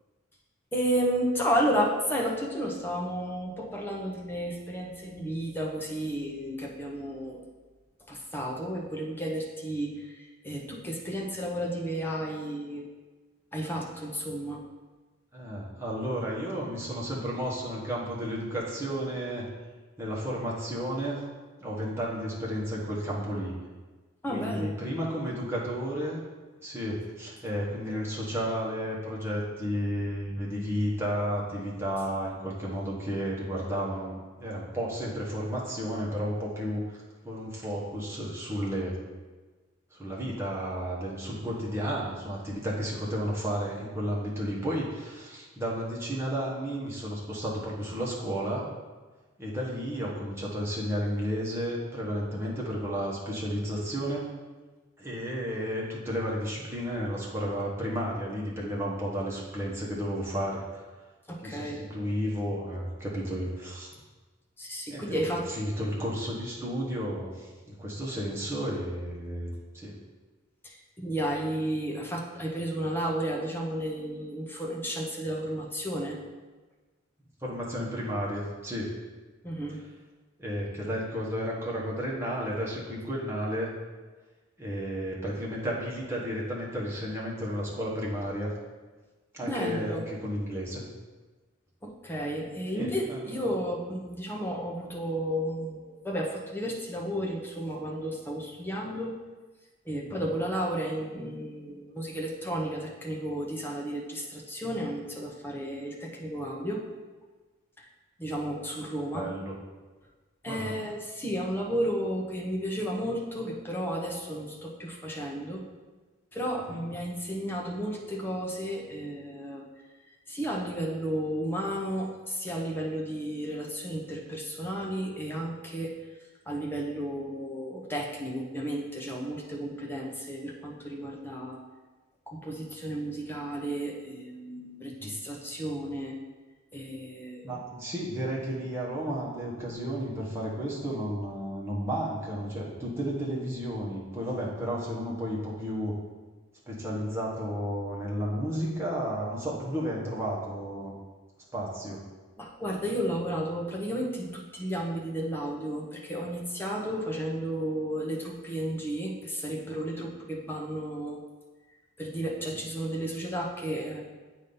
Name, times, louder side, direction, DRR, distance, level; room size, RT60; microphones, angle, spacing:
voice 1, 0.7-7.5 8.1-12.9 13.5-14.6 24.2-24.7 61.3-61.8 64.6-65.5 70.6-76.2 79.4-79.8 89.4-90.1 91.8-99.1 99.8-106.8 107.8-107.9 108.2-109.3 110.4-115.7 116.3-119.6 120.3-125.9 126.5-131.6 132.3-136.1 136.7-137.6 152.4-161.2 162.0-164.0, equal, 10° left, -3 dB, 0.9 m, -32 dB
voice 2, 15.3-19.5 20.0-21.2 21.6-23.6 24.3-26.2 26.6-37.0 37.2-39.1 39.9-48.7 49.4-54.3 55.0-60.8 61.4-63.9 64.9-70.0 77.4-78.9 80.4-83.7 84.6-88.5 89.3-90.8 92.7-93.4 109.1-109.5 110.5-110.7 116.7-116.8 135.0-135.1 137.4-145.9 146.7-150.9 151.5-152.0, equal, 10° right, -5 dB, 1.2 m, -32 dB
8.3 x 2.8 x 5.4 m, 1.3 s
head